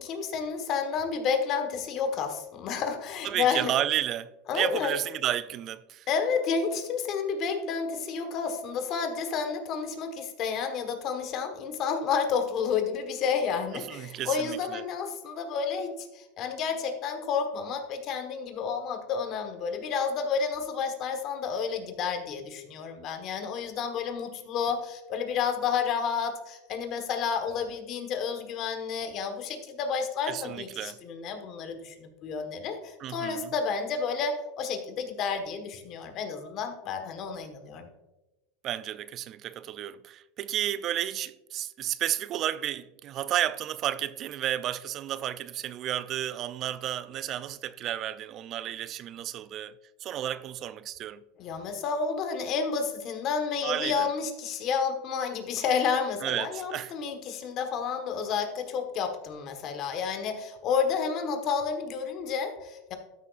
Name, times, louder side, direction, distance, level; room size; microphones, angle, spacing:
voice 1, 0.0-3.7 4.5-4.9 6.1-37.9 51.4-63.0, left 6 dB, 45° left, 1.2 m, -30 dB
voice 2, 3.2-6.1 13.7-14.8 30.3-31.0 33.0-33.5 38.6-51.2 53.6-54.1 56.2-56.9, right 11 dB, 45° right, 0.3 m, -32 dB
12.5 x 6.3 x 2.4 m
supercardioid pair, 110°, 0 cm